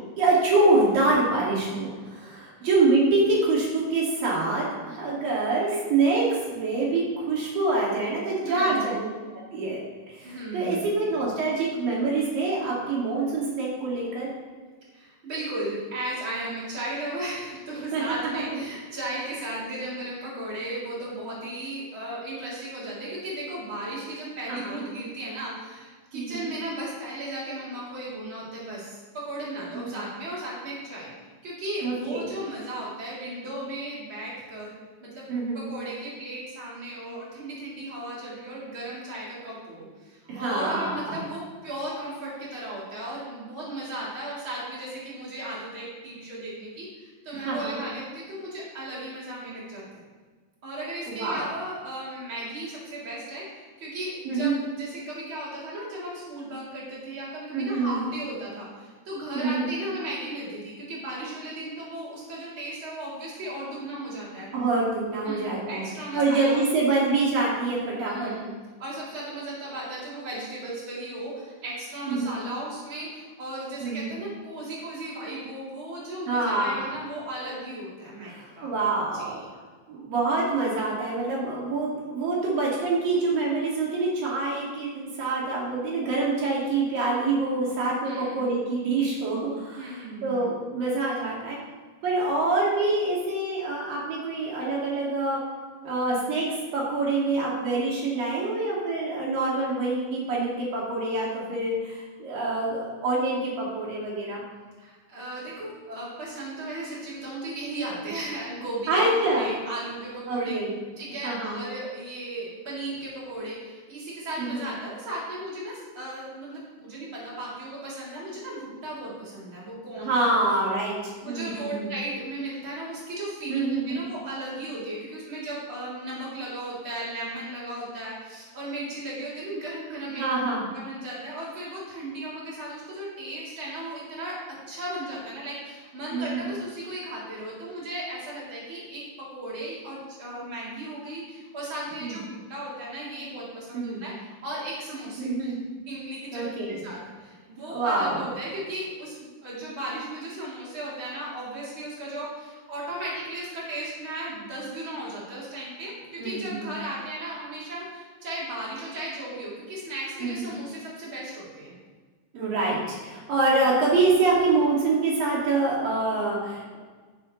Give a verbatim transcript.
या जोरदार बारिश हो, जो मिट्टी की खुशबू के साथ अगर स्नैक्स में भी खुशबू आ जाए ना तो जान चली जाती है। तो ऐसी कोई नॉस्टैल्जिक मेमोरीज है आपकी मॉनसून स्नैक को लेकर? ऐज़ आई एम अ चाय लवर तो साथ में चाय के साथ गरम-गरम पकौड़े वो तो बहुत ही अ, इंटरेस्टिंग हो जाते हैं क्योंकि देखो बारिश की जब हाँ, पहली हाँ। बूँद गिरती है ना, हुँ, किचन हुँ। में ना बस पहले जाके मम्मा को ये बोलना होता है बस पकौड़े बना दो हुँ, अब हुँ। साथ में और साथ में एक चाय। क्योंकि ओके। वो जो मज़ा होता है विंडो में बैठकर मतलब हुँ, हुँ। पकौड़े की प्लेट सामने हो और ठंडी-ठंडी हवा चल रही हो और गरम चाय का कप हो। और हाँ। मतलब वो प्योर कम्फर्ट की तरह होता है और बहुत मज़ा आता है और साथ में जैसे कि मुझे आदत है टीवी शो देखने की, तो मैं हाँ, वो हाँ। लगा लेती हूँ तो मुझे अलग ही मज़ा आने लग जाता है। और अगर इसके वाह! अलावा अ, मैगी सबसे बेस्ट है क्योंकि हुँ, जब हुँ। जैसे कभी क्या होता था ना जब हम स्कूल वर्क करते थे या कभी-कभी हुँ, ना हुँ, हुँ। हाल्फ डे होता था, तो घर हुँ, हुँ। आते ही ना हमें मैगी मिलती थी क्योंकि बारिश वाले दिन तो वो उसका जो टेस्ट है वो ऑब्वियसली और दुगना हो जाता है। और दुगना हो हुँ, जाता है एक्स्ट्रा और मसाला जल्दी से बन भी जाती है फटाफट। हुँ, और सबसे ज़्यादा मज़ा तब आता है जब वो वेजिटेबल्स वाली हो, एक्स्ट्रा हुँ, हुँ। मसाला उसमें और जैसे हुँ, हुँ। कहते हैं ना कोज़ी-कोज़ी वाइब हो, वो जो मज़ा आएगा हाँ। ना वो अलग ही होता है मैगी का। जी। वाओ! बहुत मज़ा आता है मतलब वो वो तो बचपन की जो मेमोरीज़ होती है ना चाय के साथ आप बोलते हैं ना गरम चाय की प्याली हो, साथ में हुँ, पकोड़े की डिश हो तो हुँ। मज़ा आ जाता है। पर और भी ऐसे अ, आपने कोई अलग-अलग अ अ, स्नैक्स पकोड़े में आप वेरिएशन लाए हो या फिर नॉर्मल वही भी पनीर के पकोड़े या तो फिर अ, ऑनियन के पकोड़े वग़ैरह? अ, देखो अ, पसंद तो वैसे सच्ची बताऊँ तो यही आते हैं गोभी के अच्छा, पकोड़े, आलू के पकोड़े, ओके। ठीक है? हाँ, हाँ। और ये पनीर के पकोड़े, इसी के साथ हुँ, मज़ा हुँ। आता है और साथ में मुझे ना स अ, मतलब मुझे नहीं पता बाकियों को पसंद है, मुझे ना भुट्टा बहुत पसंद है, वो कॉर्न का भुट्टा। हाँ, राइट। वो हुँ, जो हुँ, रोड हुँ। साइड में मिलता है ना, उसकी जो हुँ, फीलिंग हुँ, होती है ना, हुँ। वो अलग ही होती है क्योंकि उसमें जब अ, नमक लगा होता है, लेमन लगा होता है और मिर्ची लगी होती है ना, गरम-गरम हाँ, एकदम हाँ। भुट्टा बन जाता है और फिर वो ठंडी हवा के साथ उसका जो टेस्ट है ना, वो इतना अच्छा बन जाता है ना, लाइक मन हुँ, करता है हुँ। बस उसी को ही खाते रहो। तो मुझे ऐसा लगता है कि एक पकोड़े और च अ, मैगी हो गई और साथ में ये हुँ, जो भुट्टा होता है ना, ये बहुत पसंद हुँ, होता है और एक समोसे, हुँ, हुँ। इमली की चटनी ओके, के साथ। वो अलग वॉव! होता है क्योंकि उस अ, जो बारिश में जो समोसे होते हैं ना, ऑब्वियसली उसका जो ऑटोमैटिकली उसका टेस्ट ना दस गुना हो जाता है उस टाइम पे क्योंकि हुँ, जब हुँ, घर आते हैं ना हमेशा चाहे बारिश हो चाहे जो भी हो क्योंकि स्नैक्स के हुँ, लिए हुँ। समोसे सबसे बेस्ट होते हैं। राइट और अ, कभी ऐसे आपने मॉनसून के साथ अ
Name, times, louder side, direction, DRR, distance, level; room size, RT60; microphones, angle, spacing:
voice 1, 0.2-9.1 9.5-14.3 17.9-18.0 24.5-24.8 26.1-26.5 29.8-30.0 31.8-32.4 35.3-35.7 40.3-41.1 47.4-47.9 51.1-51.4 54.3-54.6 57.5-58.1 59.4-59.7 64.5-65.9 66.2-68.3 72.1-72.3 73.8-74.1 76.3-76.9 78.3-79.4 79.9-91.6 92.0-95.4 95.8-104.4 108.9-109.5 110.3-110.7 111.2-111.6 114.4-114.7 120.0-121.9 123.5-124.0 130.2-130.6 136.1-136.6 142.0-142.2 143.7-144.0 145.2-145.6 146.3-146.8 147.7-148.2 156.2-156.7 160.2-160.5 162.3-166.8, right 3 dB, 85° right, -4 dB, 4.1 m, -26 dB
voice 2, 8.4-8.9 10.2-10.9 14.9-34.7 35.0-35.2 35.5-49.8 50.6-64.5 65.2-66.7 68.0-78.7 79.0-79.5 88.0-88.5 89.8-90.5 104.8-110.5 111.0-120.2 121.2-134.4 134.7-145.5 145.9-161.8, right 1 dB, 35° right, -6 dB, 3.8 m, -36 dB
11.5 x 10.5 x 3.2 m, 1.4 s
omnidirectional pair, 3.9 m